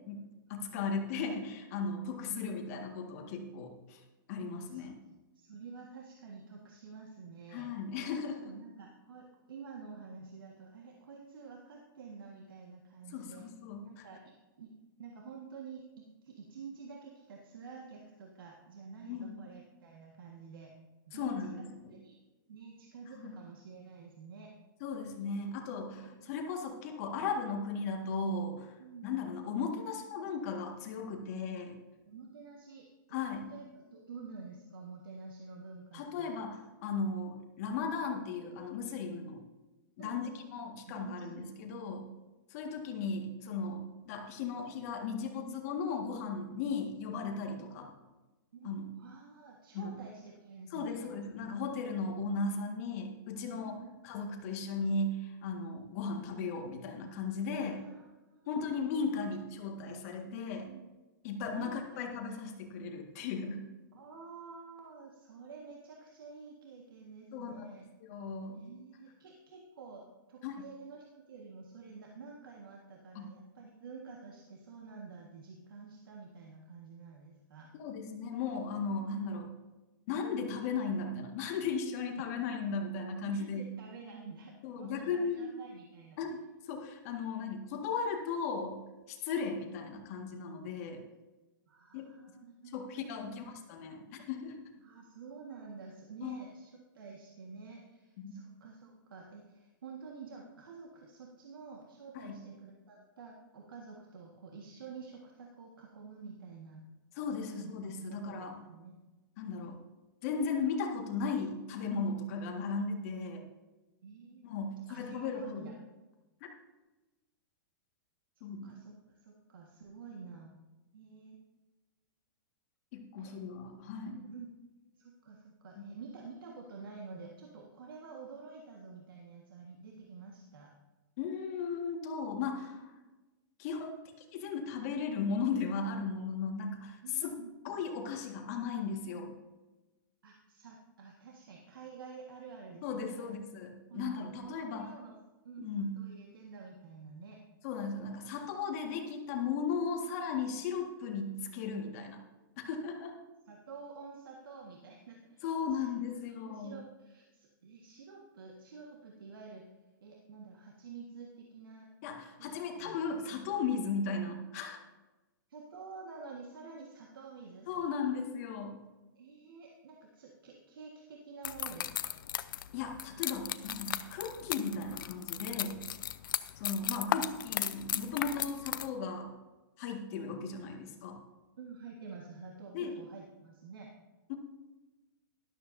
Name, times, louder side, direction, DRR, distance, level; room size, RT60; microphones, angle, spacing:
voice 1, 0.5-4.0 4.3-5.0 7.5-8.5 13.1-14.1 19.1-19.4 21.1-21.9 23.1-23.3 24.8-28.7 29.0-31.8 33.1-33.5 35.9-39.4 40.0-40.2 40.5-42.0 42.5-47.9 48.6-48.9 49.7-49.9 50.7-57.8 58.5-60.7 61.2-63.6 67.3-67.7 68.0-68.6 70.4-70.6 73.2-73.3 77.7-79.5 80.1-83.6 84.6-85.6 86.2-86.4 86.7-88.8 89.1-91.0 91.9-92.1 92.7-93.4 93.7-94.6 96.2-96.4 98.2-98.3 102.1-102.4 107.2-108.6 109.4-109.8 110.2-113.4 114.4-115.7 118.4-118.7 122.9-124.2 125.8-125.9 131.2-132.9 133.6-133.9 134.3-137.3 137.6-139.4 142.8-144.9 145.6-146.0 147.6-152.2 152.6-153.2 155.4-156.8 162.0-164.8 167.7-168.7 172.7-175.8 176.6-179.3 179.8-181.2 182.7-182.9 184.3-184.4, left 5 dB, 45° left, 3 dB, 1.7 m, -36 dB
voice 2, 4.7-7.8 8.4-13.5 13.8-14.7 15.0-15.9 16.2-20.8 21.1-22.2 22.5-24.5 26.0-26.3 28.8-29.1 30.2-30.3 32.1-36.3 40.0-40.4 40.9-41.9 47.5-47.7 48.5-51.0 52.8-53.0 53.6-53.9 57.7-58.9 60.2-60.9 61.5-62.0 63.9-67.9 68.5-77.7 83.2-86.2 91.7-93.3 94.8-106.9 107.5-107.7 108.0-109.0 114.0-114.4 114.9-115.8 118.6-120.6 120.9-121.4 123.2-123.4 124.0-124.7 125.0-130.7 137.0-137.5 140.2-143.3 143.9-145.2 145.4-147.4 153.4-155.9 156.3-159.7 160.0-161.9 162.4-163.0 165.5-167.9 169.2-171.9 177.1-177.5 177.9-178.5 181.6-183.9, right 5 dB, 90° right, 0 dB, 1.6 m, -49 dB
sound 1, 171.4-178.9, left 11 dB, 70° left, 0.6 m, -36 dB
12.5 x 12.0 x 2.7 m, 1.1 s
hypercardioid pair, 150°, 11 cm